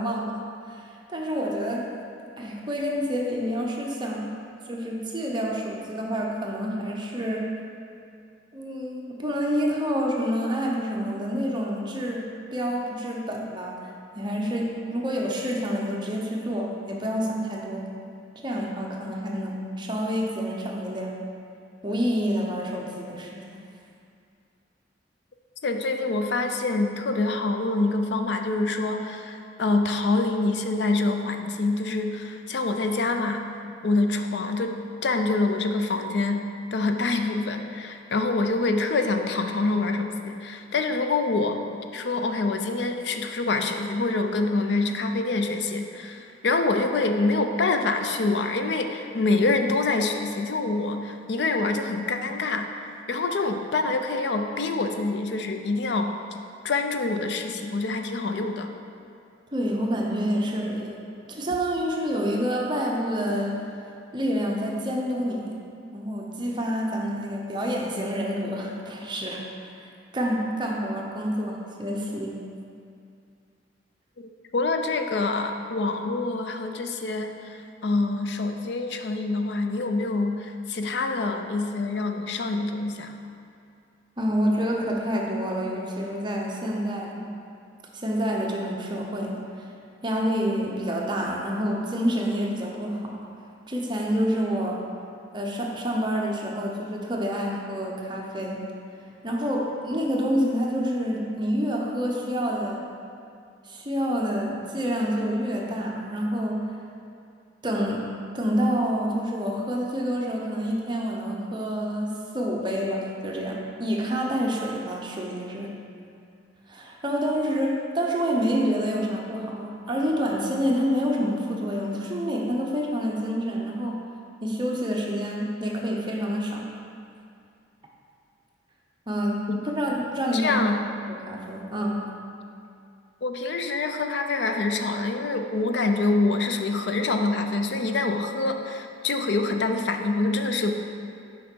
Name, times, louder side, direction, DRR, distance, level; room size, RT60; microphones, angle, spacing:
voice 1, 0.0-1.9 2.4-4.4 4.7-7.5 8.5-17.9 18.4-21.2 21.8-23.6 59.5-61.0 61.3-63.6 64.1-65.6 65.9-69.5 69.8-69.9 70.1-72.4 84.2-87.2 87.9-89.7 90.0-93.2 93.7-94.8 95.3-98.7 99.2-102.8 103.6-106.8 107.6-115.7 116.7-124.0 124.4-126.7 129.1-129.4 129.8-130.7 131.1-132.0, equal, 25° right, -1 dB, 0.8 m, -28 dB
voice 2, 25.6-33.4 33.8-34.7 35.0-36.4 36.7-41.6 41.9-52.7 53.1-56.1 56.6-58.7 74.2-83.2 129.5-129.6 130.3-130.8 133.2-140.7, left 3 dB, 65° left, 5 dB, 0.4 m, -26 dB
6.3 x 5.3 x 4.4 m, 2.4 s
head